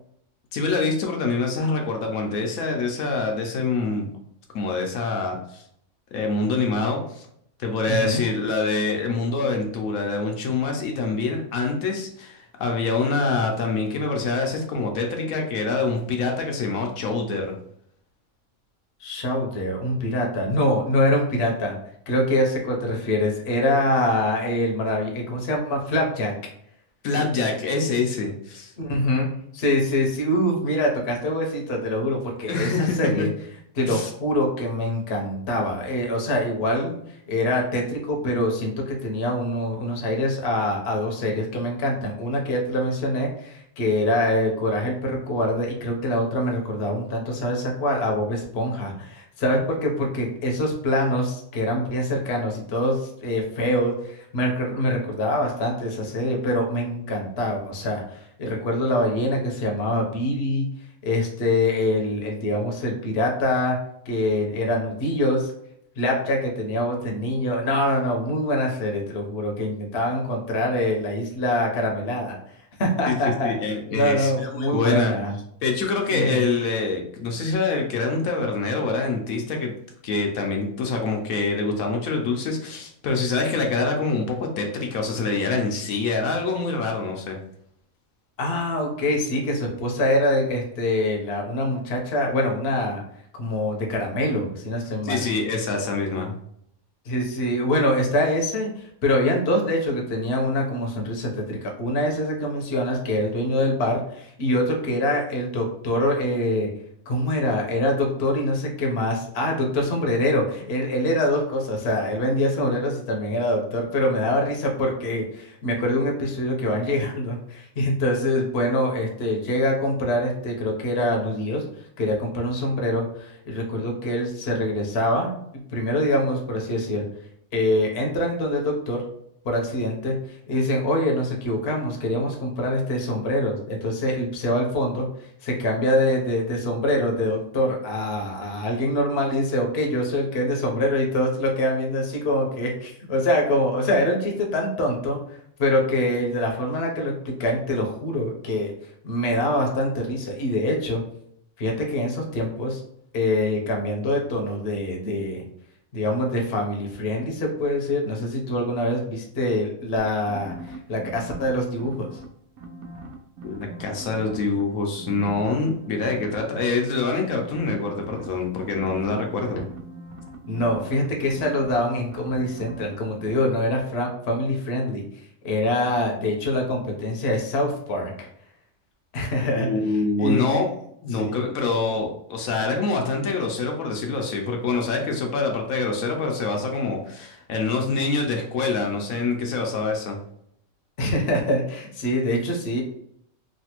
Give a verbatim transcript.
Sí me la he visto, pero también me hace recordar, bueno, de esa, de esa, de ese, mm, como de esa eh, mundo animado, te podría Ujú. decir la de El Mundo de Aventura, la de un show más, y también antes había una también que me parecía a veces como tétrica, que era de un pirata que se llamaba Chowder. Shouter, un pirata. No, no era un pirata. Creo que ya sé a cuál te refieres. Era el maravilloso. ¿Cómo se llama? Flapjack. Flapjack, ese, ese. Ujú. Sí, sí, sí. Uf, mira, tocaste huesito, te lo juro, porque esa serie, te lo juro que me encantaba. Eh, o sea, igual era tétrico, pero siento que tenía uno- unos aires a, a dos series que me encantan. Una que ya te la mencioné, que era eh, Coraje el perro cobarde, y creo que la otra me recordaba un tanto, ¿sabes a cuál? A Bob Esponja. ¿Sabes por qué? Porque esos planos que eran bien cercanos y todos eh, feos, me, recor- me recordaba bastante esa serie, pero me encantaba. O sea. Y recuerdo la ballena que se llamaba Bibi, este, el, el, digamos, el pirata que era Nudillos, Flapjack que tenía voz de niño. No, no, no, muy buena serie, te lo juro, que intentaban encontrar eh, la isla caramelada. Sí, sí, sí, eh, No, eh, sí, no, era muy muy buena. buena. De hecho, creo que Ujú. el, eh, no sé si era el que era un tabernero o era dentista, que, que también, o sea, como que le gustaban mucho los dulces, pero si sabes que la cara era como un poco tétrica, o sea, se le veía la encía, era algo muy raro, no sé. Ah, ok, sí, que su esposa era este, la, una muchacha, bueno, una como de caramelo, si no estoy Sí, mal. sí, esa, esa misma. Sí, sí, bueno, está ese, pero habían dos, de hecho, que tenían una como sonrisa tétrica. Una es esa que mencionas, que era el dueño del bar, y otro que era el doctor, eh, ¿cómo era? Era doctor y no sé qué más. Ah, doctor sombrerero. Él, él era dos cosas, o sea, él vendía sombreros y también era doctor, pero me daba risa porque me acuerdo de un episodio que van llegando, y entonces, bueno, este, llega a comprar, este, creo que era los Dios, quería comprar un sombrero, y recuerdo que él se regresaba primero, digamos, por así decir, eh, entran donde el doctor por accidente y dicen, oye, nos equivocamos, queríamos comprar este sombrero. Entonces él se va al fondo, se cambia de, de, de sombrero, de doctor, a, a alguien normal y dice, ok, yo soy el que es de sombrero y todos lo quedan viendo así como que, o sea, como, o sea, era un chiste tan tonto, pero que de la forma en la que lo explican, te lo juro, que me daba bastante risa. Y de hecho, fíjate que en esos tiempos, eh, cambiando de tono de, de, digamos, de family friendly, se puede decir. No sé si tú alguna vez viste la, la casa de los dibujos. La casa de los dibujos, no, mira de qué trata. Eh, lo dan en Cartoon Network, perdón, porque no, no la recuerdo. No, fíjate que esa lo daban en Comedy Central. Como te digo, no era fra- family friendly. Era, de hecho, la competencia de South Park. Uh, Y no, nunca, sí. pero, o sea, era como bastante grosero por decirlo así, porque bueno, sabes que sopa de la parte de grosero, pero se basa como en unos niños de escuela, no sé en qué se basaba eso. Sí, de hecho sí.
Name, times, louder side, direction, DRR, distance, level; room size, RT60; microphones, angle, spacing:
voice 1, 0.5-4.1 4.5-5.6 6.1-7.3 7.6-17.5 27.0-28.7 32.5-33.2 33.8-34.1 73.1-73.2 73.4-75.1 75.6-79.7 80.0-87.4 95.0-96.3 163.4-169.6 179.5-180.7 181.0-190.2, left 4 dB, 80° left, 2 dB, 1.0 m, -25 dB
voice 2, 7.9-8.2 19.0-21.8 22.1-26.3 28.8-29.3 29.5-33.3 33.7-60.7 61.0-63.8 64.1-65.5 66.0-72.4 72.8-73.5 73.9-75.3 76.1-76.5 88.4-93.0 93.4-95.2 97.1-106.7 107.1-121.6 122.0-125.3 125.7-127.0 127.5-129.0 129.4-135.1 135.4-145.2 145.6-148.7 149.0-151.0 151.6-152.8 153.1-155.4 155.9-162.1 170.5-175.1 175.4-178.3 179.1-179.7 180.2-180.6 181.1-181.4 191.0-192.8, left 1 dB, 55° left, 1 dB, 0.9 m, -24 dB
sound 1, 160.0-162.2 162.6-164.6 165.0-166.4 167.3-172.9 173.2-173.4, right 2 dB, 85° right, 1.0 m, -40 dB
3.2 x 2.5 x 2.8 m, 0.70 s
omnidirectional pair, 1.4 m